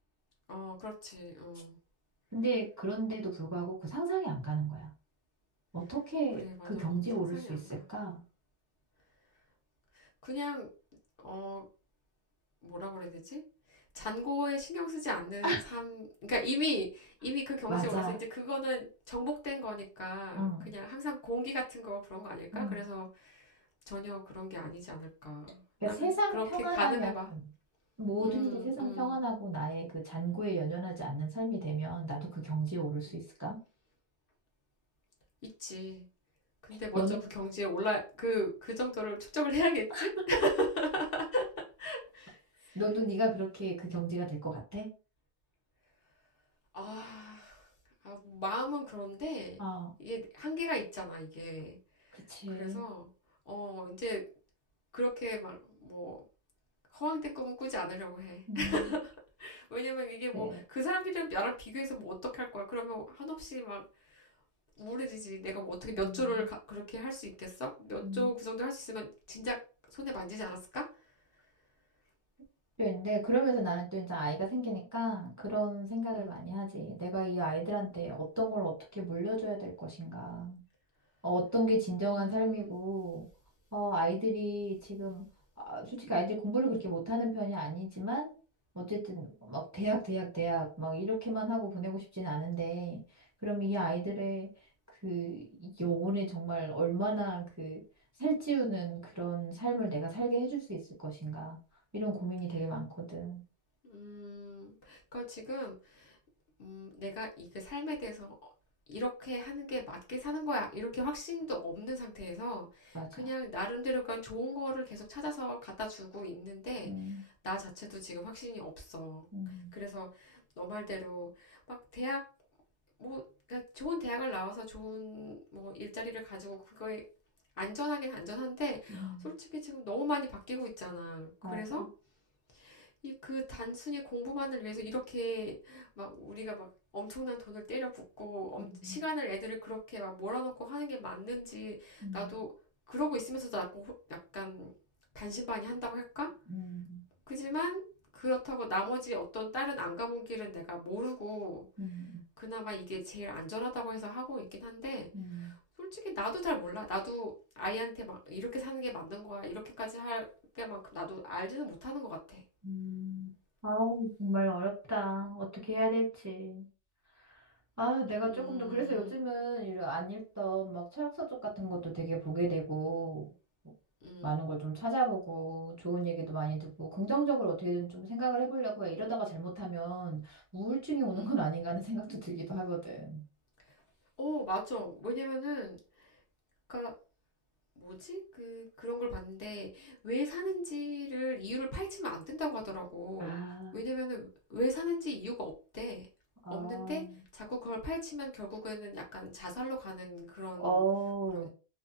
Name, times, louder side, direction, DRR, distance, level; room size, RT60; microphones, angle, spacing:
voice 1, 0.5-1.8 6.4-7.8 9.9-10.7 11.2-11.7 12.6-13.4 13.7-23.5 23.9-26.5 26.7-27.3 28.2-29.2 33.1-33.2 35.6-36.0 36.6-41.5 41.8-42.8 46.7-47.7 48.0-49.6 50.0-51.8 52.5-53.1 53.5-54.2 54.9-56.2 56.9-59.1 59.4-63.8 64.1-64.3 64.8-69.6 69.9-70.9 76.1-76.3 82.1-82.7 94.1-94.3 103.8-106.2 106.6-108.3 108.9-122.2 123.0-123.2 123.5-127.0 127.6-131.8 132.5-136.7 136.9-142.5 142.9-144.7 145.1-146.3 147.3-147.8 148.1-151.7 152.4-160.3 160.5-162.4 168.2-169.1 174.0-174.4 181.1-181.3 184.2-186.1 186.7-186.9 187.8-193.4 193.7-196.1 196.5-197.0 197.3-200.8 201.3-201.5, left 1 dB, 55° left, 1 dB, 0.8 m, -37 dB
voice 2, 2.3-4.9 5.7-8.2 15.4-15.7 17.7-18.2 20.3-20.7 22.5-22.8 25.8-27.4 28.0-33.6 36.9-37.2 39.9-40.1 42.7-44.9 49.6-49.9 52.1-52.8 58.5-58.9 60.3-60.6 65.9-66.5 68.0-68.3 72.8-80.6 81.2-83.3 83.7-85.2 85.7-88.3 88.7-93.0 93.4-94.5 95.0-97.8 98.2-101.6 101.9-103.4 112.9-113.3 116.8-117.2 119.3-119.7 128.9-129.3 131.4-131.9 138.6-139.0 142.0-142.4 146.5-147.0 151.8-152.2 155.1-155.5 162.6-163.3 163.6-166.6 167.2-167.4 167.8-173.3 174.2-183.2 193.2-193.8 196.4-197.2 200.6-201.5, right 2 dB, 20° right, -1 dB, 0.5 m, -34 dB
2.7 x 2.3 x 2.4 m, 0.34 s
omnidirectional pair, 1.2 m